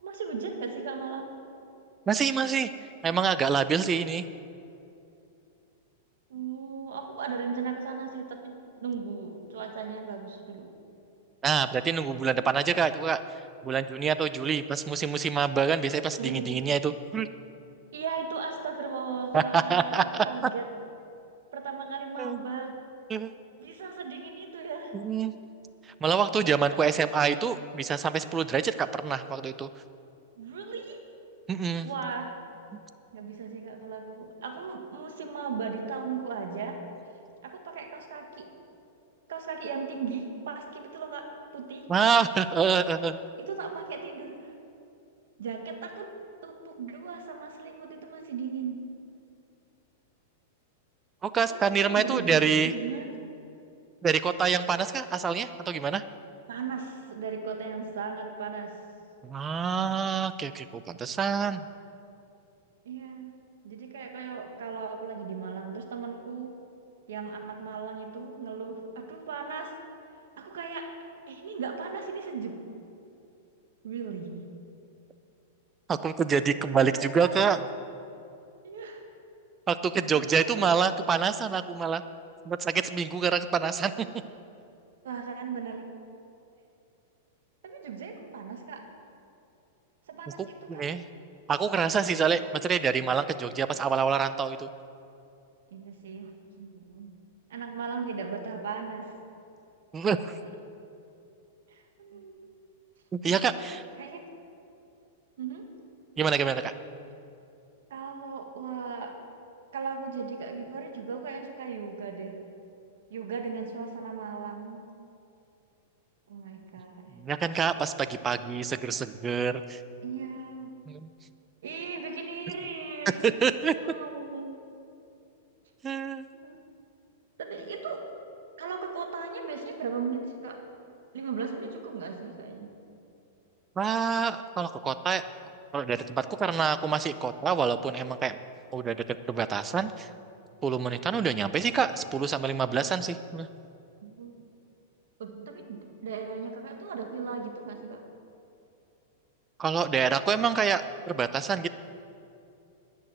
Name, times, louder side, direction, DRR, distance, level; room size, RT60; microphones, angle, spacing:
voice 1, 0.0-1.3 6.3-10.7 16.2-16.4 17.9-20.0 20.2-20.6 21.5-22.7 23.6-25.0 26.6-26.8 30.4-31.0 31.8-32.3 33.1-36.8 37.4-38.5 39.3-41.3 41.5-41.9 43.4-44.5 45.4-46.1 46.4-48.8 51.5-53.1 56.5-58.8 62.9-63.4 63.6-66.5 67.1-69.7 70.4-70.9 71.3-72.6 73.8-74.3 76.6-77.4 78.6-79.0 80.1-80.6 85.0-85.9 87.6-88.8 90.1-90.9 95.7-96.3 96.6-97.1 97.5-99.1 101.7-102.4 103.2-103.4 104.0-104.2 105.4-105.7 107.9-109.1 109.7-112.4 113.1-114.8 116.3-117.1 118.9-119.0 120.0-120.7 121.6-123.3 123.8-124.6 126.3-126.6 127.4-128.0 128.6-130.6 131.1-132.7 144.0-144.4 145.2-148.0, right 5 dB, 75° right, 3 dB, 1.7 m, -37 dB
voice 2, 2.1-2.7 3.0-4.2 11.4-13.2 13.6-17.3 19.3-20.3 22.2-22.4 23.1-23.3 24.9-25.3 26.0-29.7 31.5-31.9 32.7-32.8 41.9-43.1 51.2-52.7 54.0-56.0 59.2-61.7 75.9-77.6 79.7-82.0 82.5-84.1 90.4-91.0 91.5-94.7 99.9-100.3 103.1-103.8 106.2-106.7 117.2-119.8 120.9-121.1 123.2-123.7 125.8-126.2 133.8-135.2 135.7-138.4 138.7-140.1 140.6-143.5 149.6-150.8 151.1-151.7, right 6 dB, 20° right, 12 dB, 0.5 m, -27 dB
10.5 x 6.4 x 9.0 m, 2.7 s
hypercardioid pair, 125°, 0 cm